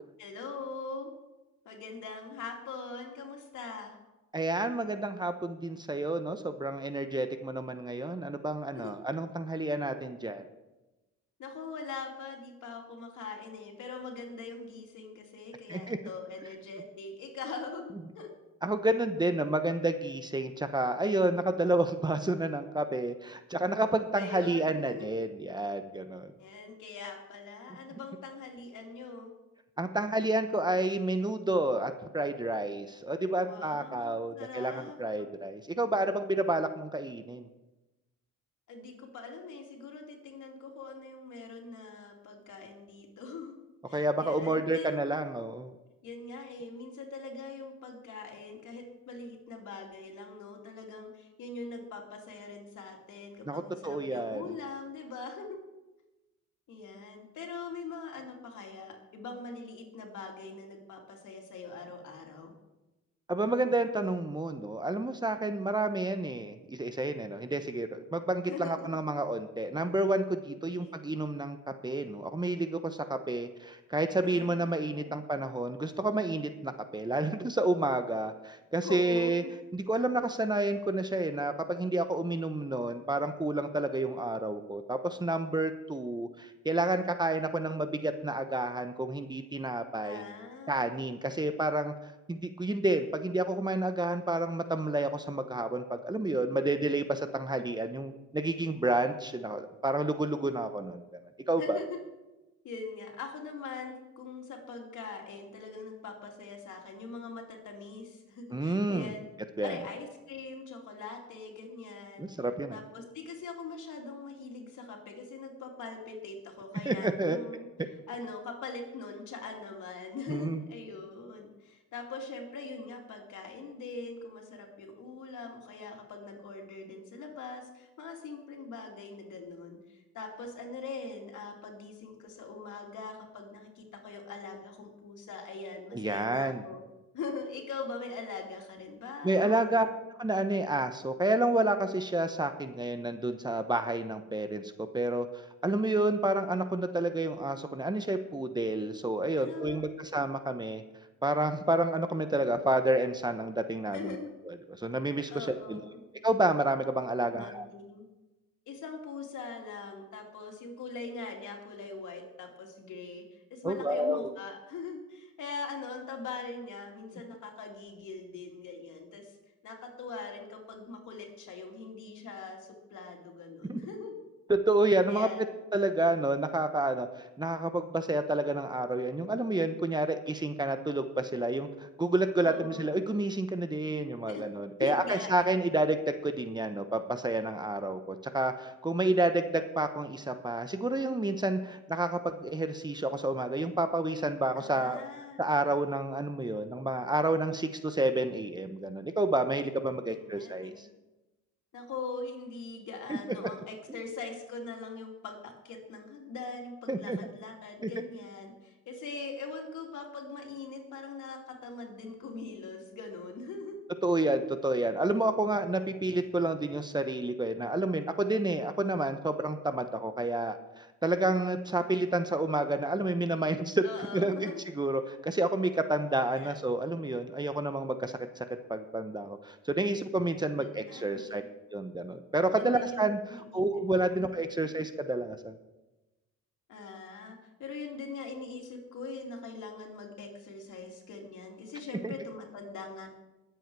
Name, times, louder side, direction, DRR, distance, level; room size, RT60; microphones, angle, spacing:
voice 1, 0.2-1.1 1.6-4.0 8.8-8.9 11.4-18.3 24.2-25.2 26.4-29.3 33.4-35.3 38.7-43.6 43.9-45.2 46.0-55.6 56.7-62.5 68.4-68.9 70.7-71.0 74.2-75.1 78.8-79.5 90.0-90.9 101.6-102.0 102.6-109.2 109.6-112.3 112.7-117.7 118.1-136.8 137.1-139.9 149.4-150.1 153.9-154.3 155.3-156.0 157.2-158.1 158.7-169.3 169.6-174.2 175.1-175.5 182.4-182.9 184.3-184.4 184.8-185.5 194.6-195.5 200.1-200.9 201.7-213.8 223.8-224.6 226.3-226.5 230.6-231.5 232.6-233.0 233.5-233.6 234.1-234.2 236.7-243.2, left 4 dB, 75° left, 2 dB, 2.7 m, -42 dB
voice 2, 4.3-10.4 15.7-16.0 18.6-26.3 29.8-37.5 43.9-45.7 53.5-54.4 63.3-71.6 71.8-79.4 79.7-90.2 90.7-101.0 101.5-101.8 108.5-109.1 109.6-109.8 112.2-112.8 116.8-117.4 120.3-120.6 135.9-136.6 139.2-139.9 140.2-150.8 151.2-154.2 154.5-155.8 156.2-157.6 163.6-164.3 173.7-173.8 174.5-175.3 175.7-195.0 195.4-200.9 203.1-203.2 206.9-207.2 207.8-207.9 214.0-231.4 231.7-235.5 242.0-242.1, right 1 dB, 15° right, 9 dB, 1.0 m, -30 dB
21.0 x 8.0 x 4.7 m, 1.0 s
cardioid pair, 90°, 30 cm